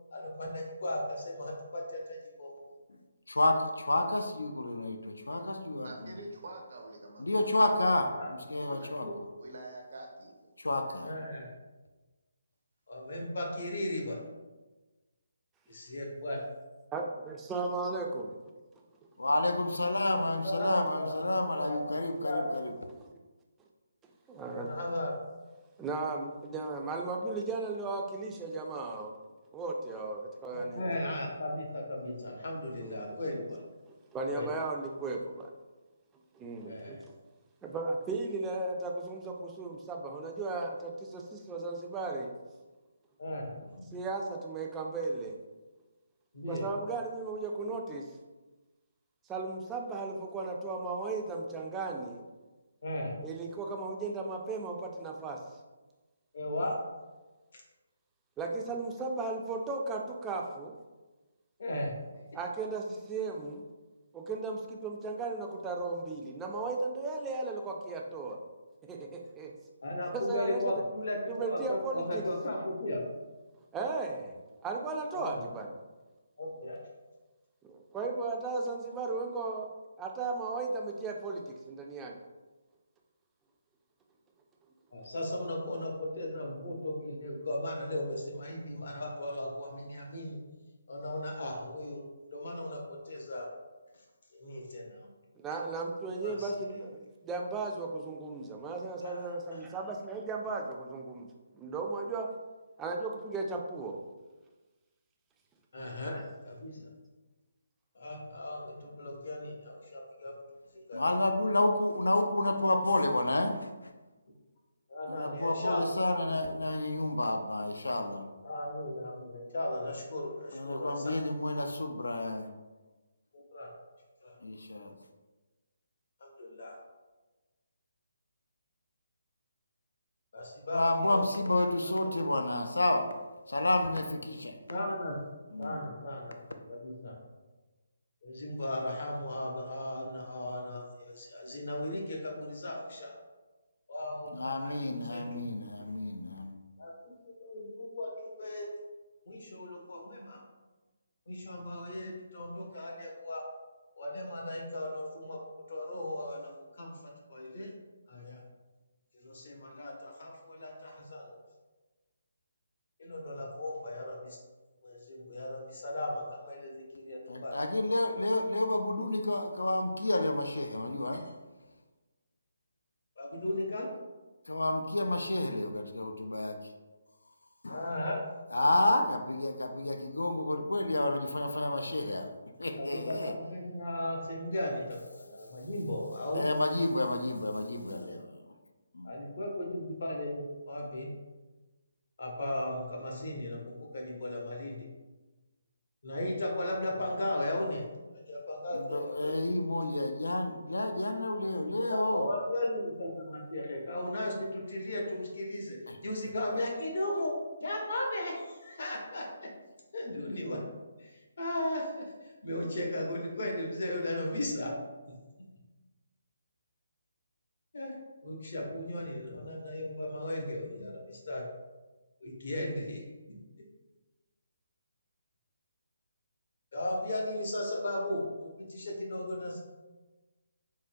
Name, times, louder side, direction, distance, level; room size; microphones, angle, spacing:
voice 1, 0.1-2.6 8.1-8.3 9.0-9.1 11.0-11.5 12.9-14.2 15.7-16.4 20.4-21.8 22.2-22.5 24.5-25.2 30.5-33.6 34.3-34.5 36.6-37.0 43.2-44.0 46.3-46.7 52.8-53.1 56.3-56.8 57.5-57.6 61.6-61.9 69.8-73.0 75.1-75.4 76.4-76.8 84.9-90.4 90.9-92.0 92.3-93.5 94.3-95.1 96.2-96.5 99.0-99.6 105.7-106.9 107.9-110.3 110.7-111.1 114.9-116.1 116.5-116.6 118.4-121.2 123.3-123.7 124.2-124.3 126.2-126.7 130.3-131.2 131.8-131.9 134.7-135.2 135.6-137.2 138.2-143.2 143.9-145.5 146.8-148.7 149.3-150.4 151.3-153.4 154.0-155.4 155.7-156.5 156.8-156.9 157.3-157.7 158.1-158.4 159.1-161.4 163.0-164.4 164.8-167.5 173.2-173.9 177.7-178.2 182.8-186.5 187.9-188.1 189.0-191.1 192.2-194.8 196.0-197.8 198.1-199.3 201.9-207.3 207.6-209.5 209.9-210.6 211.0-214.8 215.4-215.5 217.7-218.0 218.2-221.4 222.2-223.0 226.7-229.6, left 1 dB, 60° left, 0.8 m, -36 dB
voice 2, 3.3-6.2 7.2-9.1 10.6-11.2 19.2-22.7 110.9-113.9 115.1-118.3 120.5-122.5 124.4-125.0 130.7-134.6 135.5-135.8 144.3-146.6 167.3-171.3 174.5-176.7 177.6-178.0 178.5-183.3 186.3-188.4 188.9-189.1 198.7-202.3 205.9-206.0, left 1 dB, 85° left, 0.3 m, -30 dB
voice 3, 5.8-7.5 8.6-10.4, right 2 dB, 65° right, 0.5 m, -46 dB
voice 4, 16.9-18.5 22.9-23.1 24.3-24.7 25.8-29.1 29.5-31.1 32.8-33.2 34.1-35.5 36.3-37.1 37.6-42.3 43.9-45.4 46.5-48.0 49.3-52.3 53.2-55.4 58.4-60.7 62.3-63.6 64.1-68.4 68.8-69.5 70.1-70.7 71.3-72.2 73.7-74.4 74.6-75.7 77.6-79.7 80.0-82.2 95.4-101.3 101.5-102.3 102.8-104.0, right 3 dB, 15° right, 0.3 m, -36 dB
3.7 x 2.1 x 2.5 m
figure-of-eight pair, 150°, 0 cm